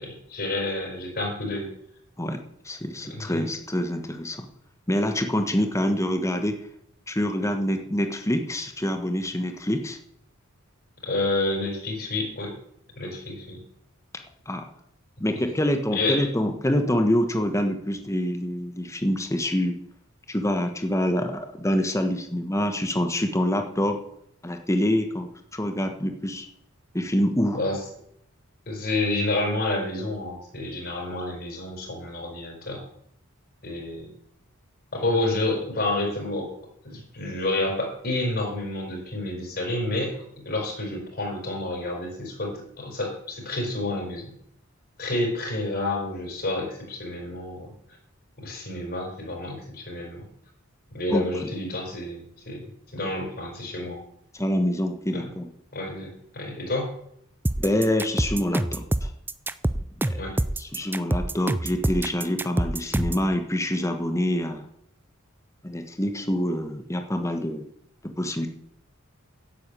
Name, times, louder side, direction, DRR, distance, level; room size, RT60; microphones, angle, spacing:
voice 1, 0.0-1.7 3.2-3.5 11.0-12.5 13.0-13.6 15.9-16.2 27.5-27.8 28.7-32.8 33.6-34.1 34.9-36.5 36.8-40.2 40.4-44.3 45.0-47.7 48.4-50.2 50.9-52.6 52.9-54.0 55.1-55.2 55.7-56.9 60.1-60.3, left 2 dB, 45° left, 0 dB, 5.1 m, -29 dB
voice 2, 2.6-4.5 4.9-6.6 7.1-10.0 14.5-14.7 15.2-19.8 20.3-24.0 24.4-26.5 26.9-27.6 51.1-51.5 54.3-55.5 57.6-59.1 60.0-60.2 60.6-64.6 65.6-67.7 68.0-68.5, left 1 dB, 15° left, 6 dB, 1.3 m, -26 dB
sound 1, 57.5-63.3, right 1 dB, 10° right, 0.4 m, -26 dB
10.5 x 8.2 x 8.4 m, 0.71 s
head